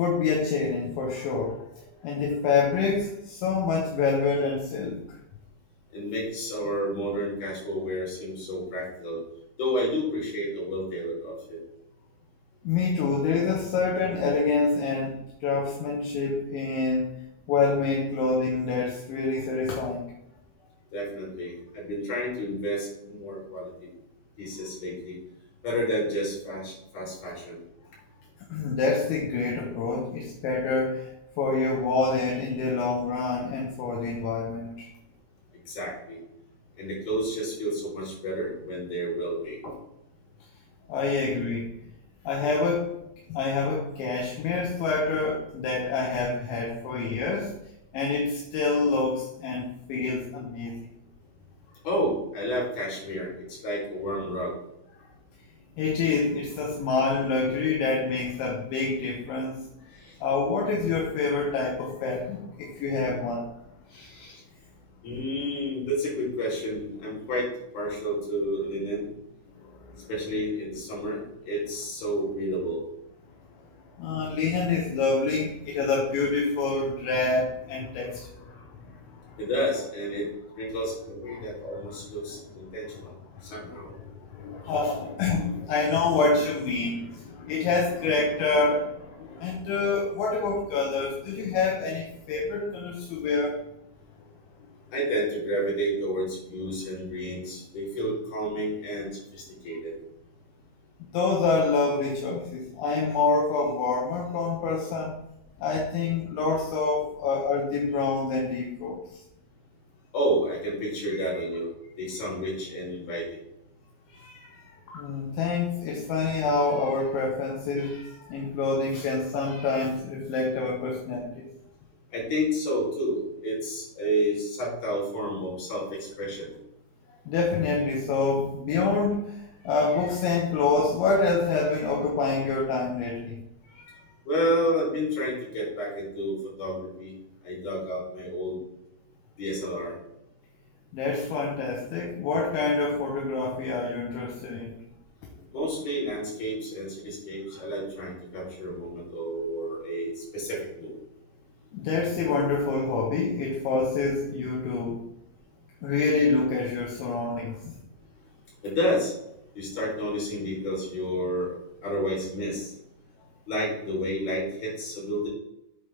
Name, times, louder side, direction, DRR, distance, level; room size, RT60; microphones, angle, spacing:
voice 1, 0.0-1.7 2.0-5.1 12.6-17.2 17.5-20.1 28.5-34.9 40.9-41.7 42.3-42.9 43.3-47.5 47.9-50.9 55.8-59.7 60.2-63.5 69.6-70.1 74.0-79.4 81.3-81.5 81.8-82.0 82.3-82.4 83.3-83.6 84.0-93.6 101.1-105.2 105.6-109.2 111.3-111.4 114.1-121.5 127.3-133.4 133.7-134.0 140.9-144.7 151.7-155.0 155.8-157.8, left 4 dB, 80° left, -2 dB, 3.5 m, -27 dB
voice 2, 5.9-9.2 9.6-11.6 20.9-23.9 24.4-25.2 25.6-27.6 35.7-36.2 36.8-39.7 51.8-54.5 60.0-60.2 63.9-64.4 65.0-67.5 67.7-69.1 70.1-71.2 71.5-72.9 79.4-80.3 80.6-83.1 83.4-83.9 94.9-99.9 110.1-111.7 112.0-113.2 122.1-126.6 134.3-137.1 137.4-138.6 139.4-140.0 145.5-151.0 158.6-159.1 159.6-161.6 161.8-162.7 163.5-165.3, equal, 55° left, -4 dB, 5.5 m, -30 dB
9.0 x 7.4 x 3.5 m, 0.82 s
omnidirectional pair, 5.4 m